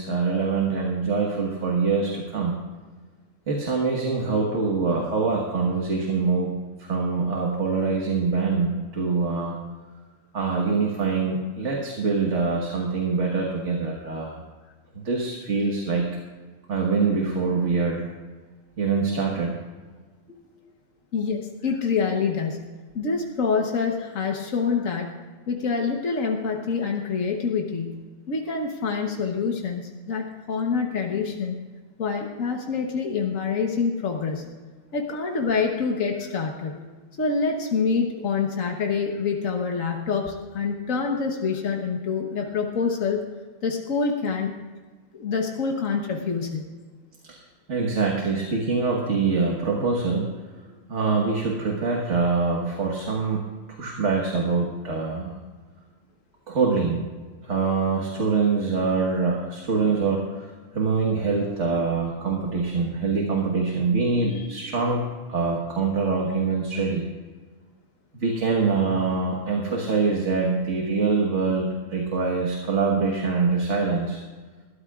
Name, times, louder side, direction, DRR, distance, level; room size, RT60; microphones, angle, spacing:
voice 1, 0.0-2.6 3.5-9.6 10.3-14.4 14.9-16.1 16.7-18.1 18.8-19.5 47.2-47.4 47.7-50.3 50.9-53.5 53.8-55.3 56.5-57.1 57.4-60.5 60.7-65.0 65.3-67.0 68.1-74.2, right 4 dB, 65° right, -1 dB, 1.8 m, -24 dB
voice 2, 21.1-22.6 22.9-25.1 25.5-28.0 28.3-31.6 32.0-34.4 34.9-36.8 37.2-43.2 43.6-44.5 45.1-46.6, left 5 dB, 85° left, 2 dB, 1.5 m, -26 dB
20.5 x 14.0 x 2.4 m, 1.4 s
omnidirectional pair, 1.3 m